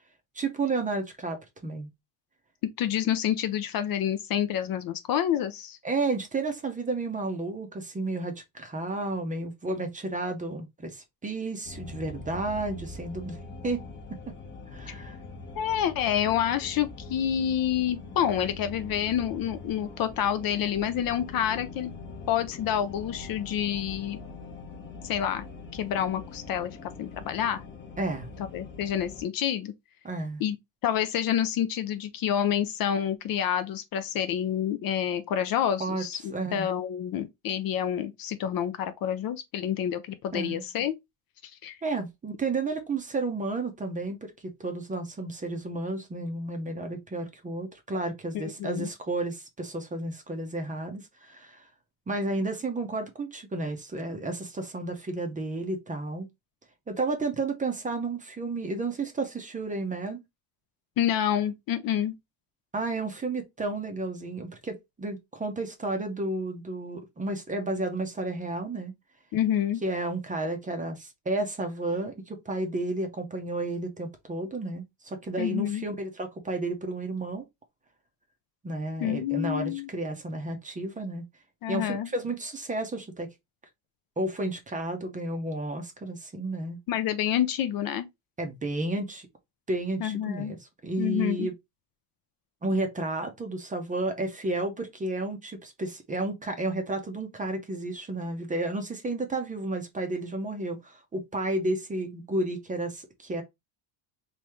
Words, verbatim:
Tipo o Leonardo DiCaprio também. Tu diz no sentido de fazerem sempre as mesmas coisas? É, de ter essa vida meio maluca, assim, meio radical, meio vou me atirar do precipício de verdade, sem dublê. É, eu acho que, bom, ele quer viver no, no, no total dele ali, mas ele é um cara que ele pode se dar ao luxo de, sei lá, quebrar uma costela e ficar sem trabalhar. É, Talvez seja nesse sentido. é, E talvez seja no sentido de que homens são criados para serem é, pode, corajosos. é, Então, ele é um, se tornou um cara corajoso, porque ele entendeu que ele poderia é. ser. É, entendendo ele como ser humano também, porque todos nós somos seres humanos, nenhum é melhor e pior que o outro. Claro que as, dec- as Uhum. escolhas, as pessoas fazem escolhas erradas, mas ainda assim eu concordo contigo, né? Isso, é, essa situação da filha dele e tal. Eu tava tentando pensar num filme, eu não sei se tu assistiu Rain Man. Não, uh-uh. Ah, é um filme tão legalzinho, porque né, conta a história do, do uma, his- é baseado numa história real, né? Que Uhum. é um cara que era é Savan e que o pai dele acompanhou ele o tempo todo, né? Só que daí no Uhum. filme ele troca o pai dele por um irmão, né? Ele- Na hora de Uhum. criar essa narrativa, né? E é um filme que Aham. fez muito sucesso, acho até que ou foi indicado, ou ganhou algum Oscar, assim, né? Mas é bem antigo, né? É bem antigo, bem antigo Aham. mesmo. Uhum. E o retrato do Savan é fiel porque é um tipo especi... é um, ca- é um retrato de um cara que existe na vida. Eu não sei se ainda está vivo, mas o pai dele já morreu. O pai desse guri que era que é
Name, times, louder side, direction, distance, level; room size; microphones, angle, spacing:
voice 1, 0.3-1.9 5.8-13.4 13.6-13.8 14.1-14.2 14.7-15.2 28.0-28.3 30.0-30.4 35.8-36.0 36.3-36.7 40.3-40.6 41.8-51.7 52.1-56.3 56.9-60.2 62.7-68.9 69.8-77.4 78.6-81.3 81.7-83.3 84.2-86.8 88.4-89.3 89.7-91.5 92.6-103.4, right 2 dB, 15° right, 0.6 m, -32 dB
voice 2, 2.8-5.8 15.6-21.9 22.3-24.2 25.0-25.4 25.7-27.6 28.5-29.7 30.4-30.6 30.8-40.9 41.6-41.8 48.3-48.9 61.0-62.2 69.3-69.8 75.4-75.8 79.0-79.9 81.6-82.1 86.9-88.1 90.0-90.5 91.0-91.5, left 10 dB, 50° left, 0.5 m, -28 dB
sound 1, 11.6-29.2, left 3 dB, 25° left, 0.8 m, -43 dB
3.1 x 2.7 x 3.3 m
cardioid pair, 140°, 46 cm